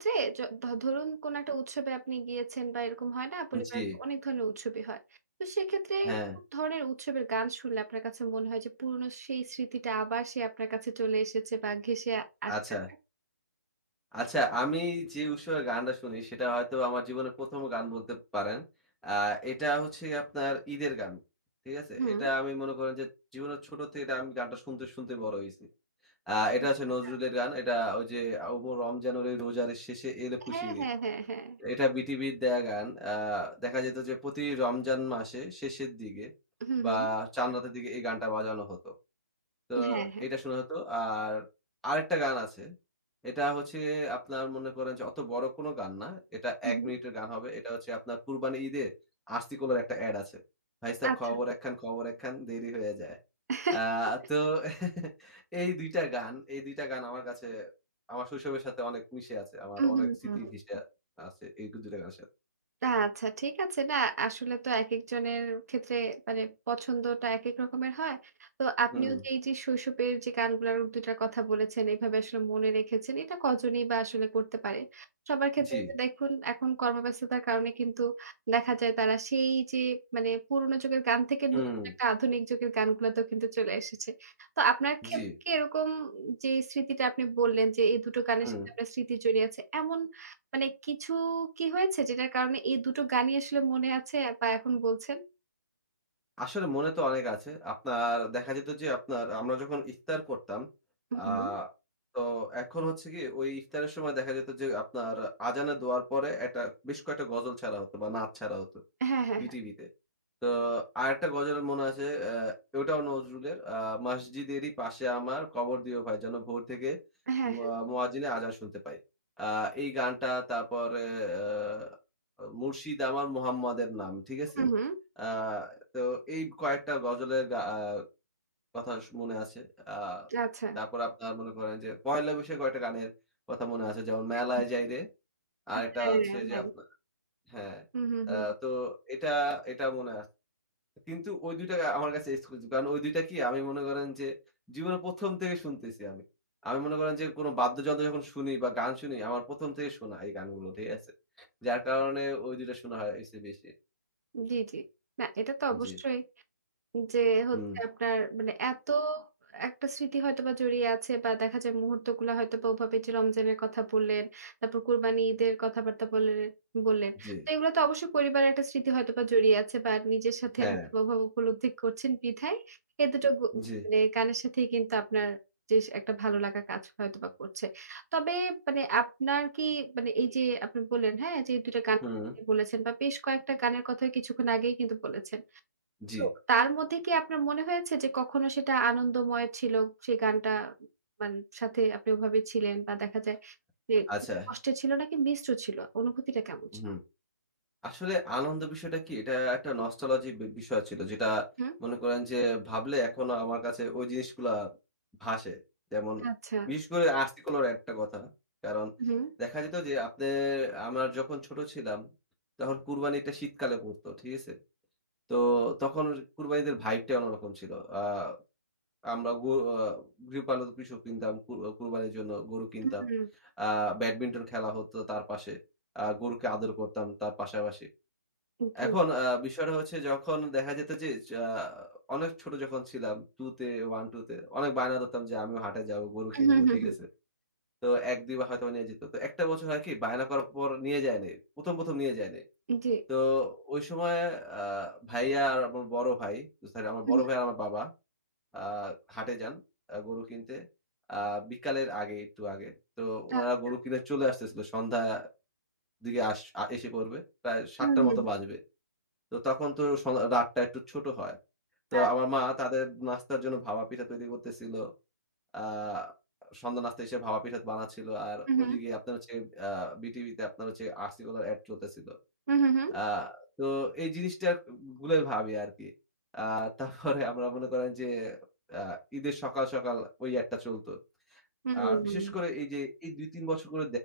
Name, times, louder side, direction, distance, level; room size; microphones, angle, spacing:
voice 1, 0.0-5.0 5.4-6.1 6.5-12.5 22.0-22.3 30.5-31.6 36.6-37.1 39.7-40.3 46.6-46.9 51.0-51.2 53.5-53.8 59.8-60.5 62.8-68.2 68.6-81.6 82.0-83.9 84.2-85.2 85.5-88.5 88.8-95.2 101.1-101.5 109.0-109.5 117.3-117.7 124.6-125.0 130.3-130.8 136.0-136.7 137.9-138.5 154.3-154.8 155.2-156.2 156.9-159.2 159.5-175.4 175.7-182.0 182.5-185.4 186.2-190.7 191.2-193.5 193.9-194.1 194.5-196.7 201.6-201.7 206.2-206.7 209.0-209.3 222.8-223.3 228.6-229.0 236.3-236.9 242.7-243.0 247.1-247.2 253.3-253.4 257.8-258.3 261.9-262.1 268.5-268.8 272.5-272.9 281.6-282.3, right 5 dB, 55° right, 0.8 m, -29 dB
voice 2, 3.5-4.0 6.0-6.4 12.5-12.9 14.1-18.6 19.0-21.2 21.7-25.5 26.3-30.9 31.6-36.3 36.8-38.9 39.7-41.5 41.8-42.7 43.2-48.9 49.3-50.2 50.8-53.2 53.7-57.7 58.1-60.1 60.3-60.8 61.2-62.2 68.9-69.2 75.7-75.9 81.5-81.9 85.1-85.3 88.4-88.7 96.4-100.7 101.1-101.7 102.1-108.7 109.4-109.9 110.4-117.0 117.4-119.0 119.4-121.9 122.4-124.6 125.2-128.1 128.7-130.3 130.8-133.1 133.5-135.1 135.7-136.8 137.5-137.8 138.3-140.2 141.1-144.4 144.7-146.2 146.6-151.0 151.6-153.7 155.7-156.0 157.5-157.8 167.2-167.5 170.6-170.9 173.5-173.8 182.0-182.3 186.0-186.3 194.1-194.5 196.7-197.0 197.8-201.5 201.8-204.7 205.2-205.6 205.9-206.2 206.6-208.3 208.6-208.9 209.4-212.1 212.6-214.6 215.3-218.4 219.0-223.1 223.6-225.6 225.9-227.8 228.7-236.9 237.8-242.4 243.1-247.9 248.5-249.6 249.9-250.7 251.1-255.2 256.0-258.6 259.3-261.4 261.9-264.9 265.5-266.1 266.5-272.2 272.9-273.3 273.6-275.9 276.4-278.4 278.7-281.0 281.3-281.4 281.8-284.0, equal, ahead, 1.0 m, -33 dB
4.2 x 3.7 x 3.3 m
figure-of-eight pair, 145°, 10 cm